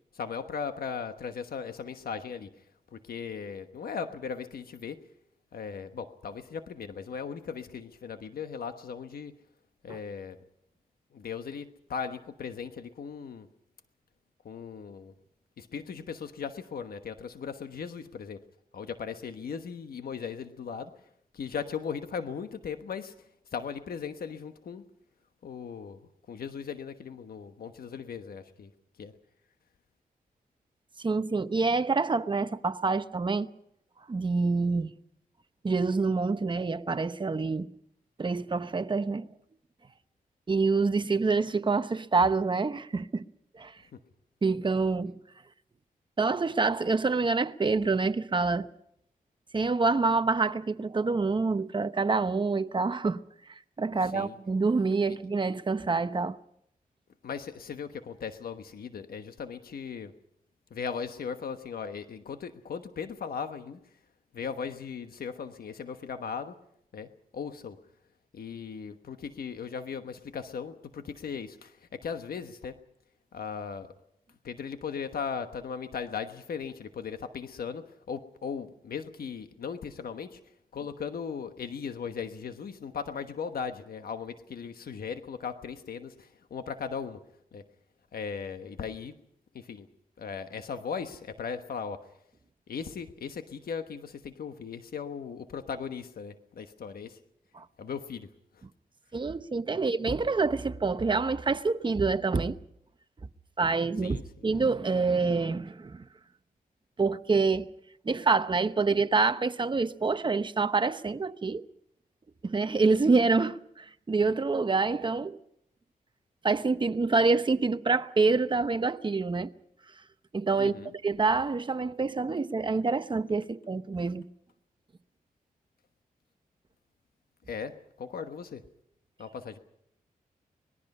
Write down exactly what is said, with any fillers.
Samuel para trazer essa, essa mensagem ali. Porque não é a primeira vez que a gente vê, é, bom, talvez seja a primeira, mas não é a única vez que a gente vê na Bíblia relatos onde é, Deus está ali com, presente ali com, com espíritos de pessoas que já se foram, né? Tem a transfiguração de Jesus, por exemplo, onde aparece Elias e, e Moisés ali do lado, que já tinham morrido faz muito tempo, mas estavam ali presentes ali junto com, o, com Jesus ali naquele, no Monte das Oliveiras, né? Acho que, que era. Sim, sim. E é interessante, né, essa passagem também de Jesus no monte, né, e aparece ali três profetas, né, e os discípulos, eles ficam assustados, né, ficam tão assustados. Eu, se eu não me engano, é Pedro, né, que fala, sim, eu vou armar uma barraca aqui para todo mundo, para cada um e tal, para cada Sim. um dormir aqui, né, descansar e tal. Mas você vê o que acontece logo em seguida? É justamente... Veio a voz do Senhor falando assim, ó, enquanto, enquanto Pedro falava ainda, veio a voz de, do Senhor falando assim, esse é meu filho amado, né, ouçam. E por que que, eu já vi uma explicação do porquê que seria isso. É que às vezes, né, uh, Pedro ele poderia estar tá, tá numa mentalidade diferente, ele poderia estar tá pensando, ou, ou mesmo que não intencionalmente, colocando Elias, Moisés e Jesus num patamar de igualdade, né, ao momento que ele sugere colocar três tendas, uma para cada um, né, é, e daí, enfim... É, essa voz é para falar, ó, esse, esse aqui que é quem vocês têm que ouvir, esse é o, o protagonista, né, da história, esse é o meu filho. Sim, sim, entendi. Bem interessante esse ponto, realmente faz sentido, né, também. Faz sim. sentido, é... porque, de fato, né, ele poderia estar pensando isso, poxa, eles estão aparecendo aqui, né, eles vieram de outro lugar, então faz sentido, não faria sentido para Pedro estar vendo aquilo, né? Então, ele poderia estar justamente pensando isso. É interessante esse ponto mesmo. É, concordo com você. Dá uma passagem.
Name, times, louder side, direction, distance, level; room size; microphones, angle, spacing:
voice 1, 0.1-2.5 2.9-5.0 5.5-9.3 9.8-10.4 11.1-13.5 14.4-15.1 15.6-18.4 18.7-20.9 21.3-23.1 23.5-24.8 25.4-26.0 26.3-28.7 29.0-29.1 54.0-54.3 57.2-60.1 60.7-63.8 64.3-66.5 66.9-67.8 68.3-72.8 73.3-73.9 74.4-80.4 80.7-87.2 87.5-87.6 88.1-89.2 89.5-89.9 90.2-92.0 92.7-97.2 97.8-98.3 99.7-99.8 104.0-104.5 120.6-120.9 127.5-128.6 129.2-129.6, left 6 dB, 85° left, 1.2 m, -38 dB
voice 2, 31.0-33.5 34.1-34.9 35.6-37.7 38.2-39.3 40.5-43.2 43.5-43.7 44.4-45.1 46.2-48.7 49.5-53.2 53.8-56.4 97.5-97.6 99.1-102.6 103.6-104.2 104.4-106.0 107.0-107.7 108.0-111.6 112.4-115.4 116.4-119.5 120.3-120.7 121.0-124.3, right 4 dB, 30° right, 0.9 m, -26 dB
25.0 x 21.0 x 5.5 m
wide cardioid pair, 110°, 15 cm